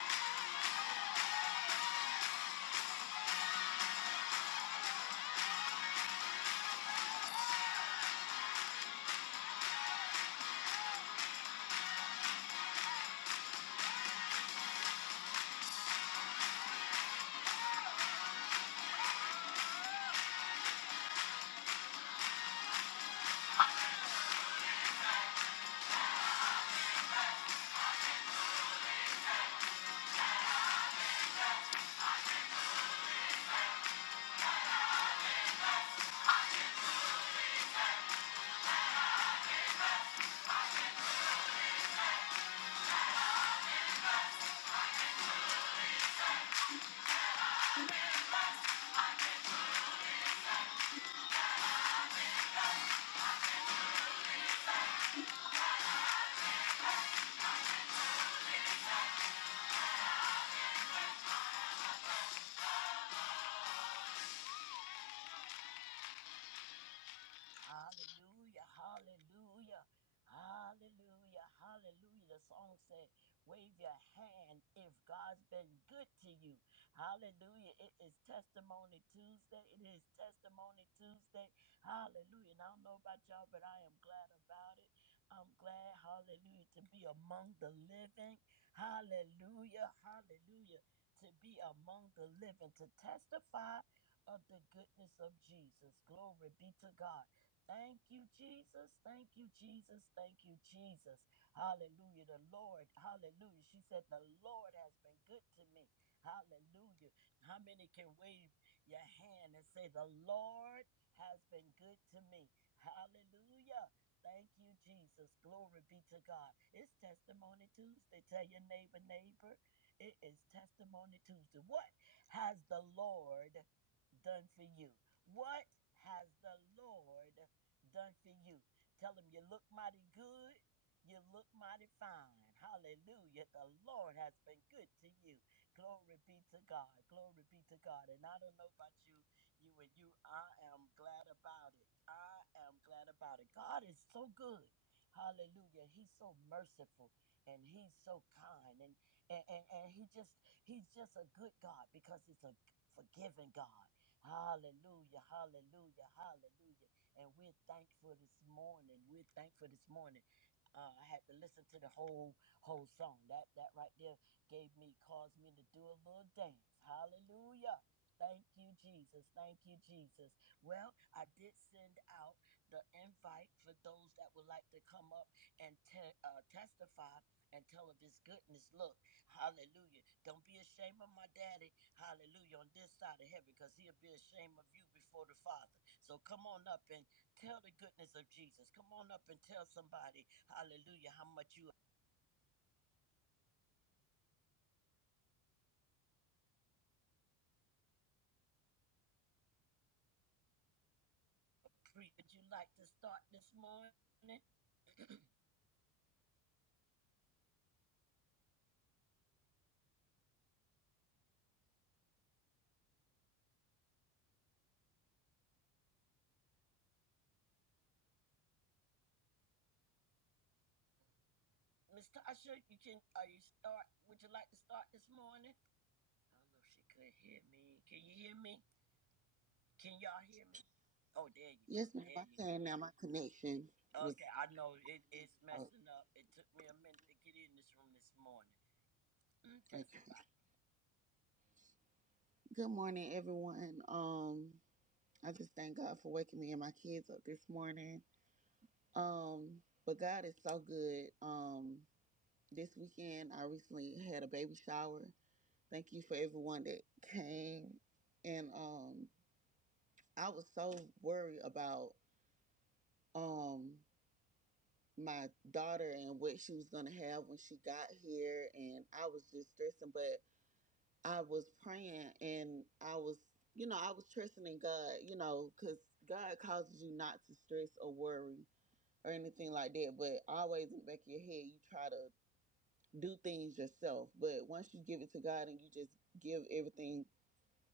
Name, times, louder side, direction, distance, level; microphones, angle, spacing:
voice 1, 0.0-67.7, left 24 dB, 80° left, 1.0 m, -39 dB
voice 2, 67.5-69.8 70.3-90.8 91.2-93.8 94.3-105.9 106.2-110.9 111.1-112.5 112.8-113.9 114.2-123.6 124.1-125.0 125.3-125.7 125.9-127.5 127.8-128.6 129.0-130.6 131.0-144.7 145.1-147.1 147.5-152.6 152.9-156.9 157.1-167.8 168.2-177.2 177.5-191.7 201.9-203.9 204.2-204.4 204.9-205.3 221.9-225.6 226.3-228.6 229.8-230.6 231.1-231.7 232.0-232.4 233.9-238.6 239.4-240.2, right 9 dB, 40° right, 7.9 m, -54 dB
voice 3, 231.7-233.7 234.0-234.1 235.5-235.7 239.7-239.8 241.6-241.7 242.5-244.5 245.2-248.0 248.9-249.6 249.9-251.9 252.5-255.1 255.7-257.8 258.2-259.1 260.2-261.9 263.1-263.8 265.0-270.2 271.0-273.2 273.5-277.2 277.5-278.4 279.0-282.1 282.9-285.9 286.2-287.0, right 4 dB, 15° right, 1.6 m, -46 dB
supercardioid pair, 85°, 44 cm